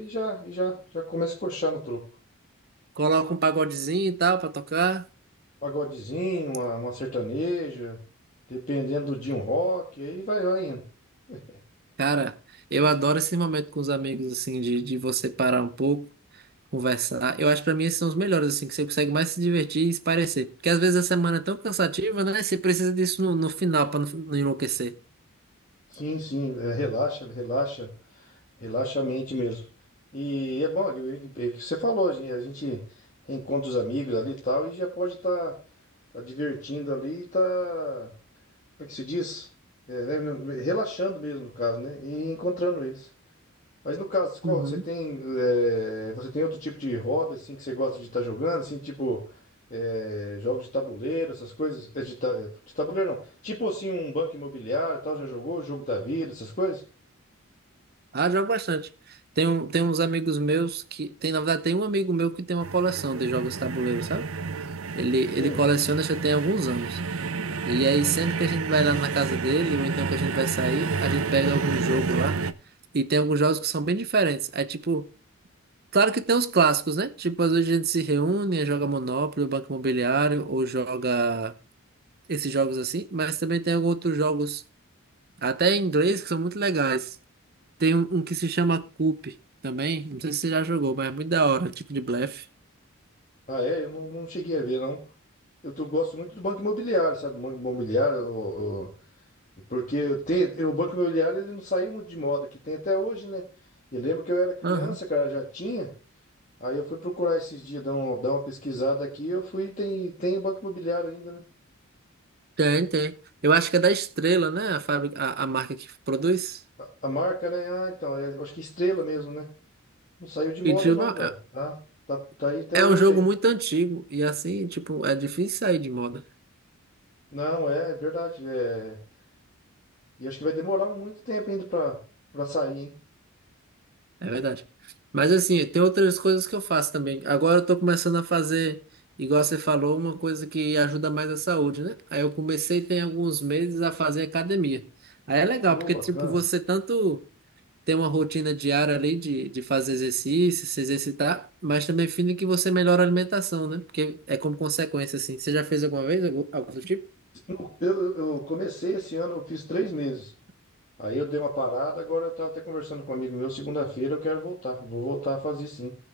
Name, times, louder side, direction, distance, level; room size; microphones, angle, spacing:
voice 1, 0.0-2.0 5.6-8.0 8.5-10.8 11.3-11.4 25.9-27.9 28.2-28.3 28.6-29.6 30.1-32.8 33.3-35.6 36.1-38.1 38.8-39.5 39.9-43.1 43.8-49.2 49.7-52.5 52.8-56.8 65.4-65.6 93.5-95.0 95.6-98.9 99.7-103.4 103.9-105.9 106.6-111.4 117.0-119.5 120.2-121.3 121.5-121.8 122.1-123.2 127.3-129.0 130.2-132.0 132.3-132.9 145.7-146.4 157.5-160.3 161.0-165.9, equal, 35° left, 1.8 m, -29 dB
voice 2, 3.0-5.0 12.0-12.4 12.7-16.1 16.7-24.9 44.4-44.8 58.1-58.9 59.4-64.2 64.9-67.0 67.7-72.4 72.9-75.1 75.9-81.5 82.3-84.6 85.4-87.1 87.8-89.3 89.6-92.4 104.6-105.0 112.6-113.1 113.4-116.6 120.6-121.3 122.7-126.2 134.2-134.6 135.1-138.8 139.2-144.9 145.3-147.2 147.9-157.0, right 3 dB, 45° right, 0.9 m, -25 dB
sound 1, 62.6-72.5, right 4 dB, 75° right, 0.7 m, -30 dB
18.5 x 6.2 x 3.5 m
head